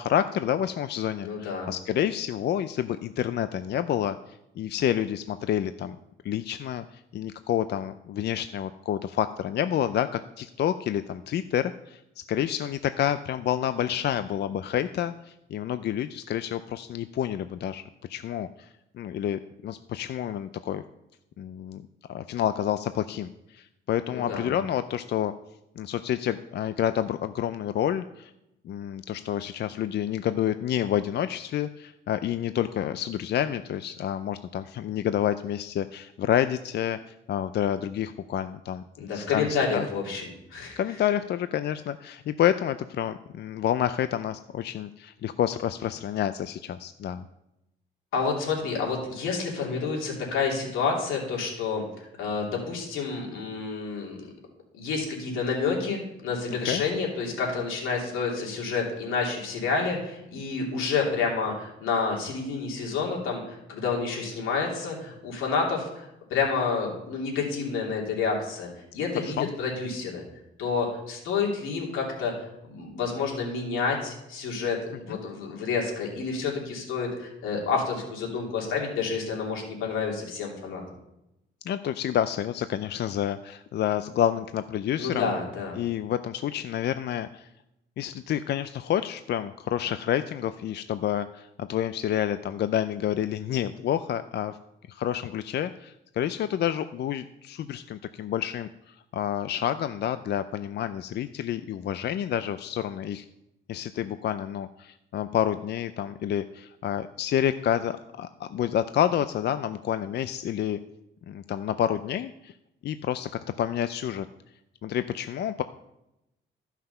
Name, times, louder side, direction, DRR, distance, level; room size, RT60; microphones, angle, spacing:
voice 1, 0.0-6.0 6.2-12.0 12.3-17.8 18.1-18.7 19.0-20.8 21.4-25.3 25.8-28.3 28.6-38.8 39.1-39.9 40.8-47.3 56.5-56.8 69.2-69.5 75.1-75.2 81.7-85.3 85.8-87.5 88.0-94.6 94.9-103.2 103.7-110.8 111.3-112.5 112.8-113.3 113.6-114.3 114.8-115.6, left 10 dB, 60° left, 11 dB, 0.5 m, -29 dB
voice 2, 1.2-1.7 24.1-24.5 39.0-40.8 48.1-51.8 52.2-54.2 54.7-70.2 70.6-72.3 72.7-80.8 85.0-85.8, left 5 dB, 90° left, -1 dB, 3.0 m, -29 dB
14.0 x 5.8 x 5.5 m, 0.88 s
cardioid pair, 90°, 20 cm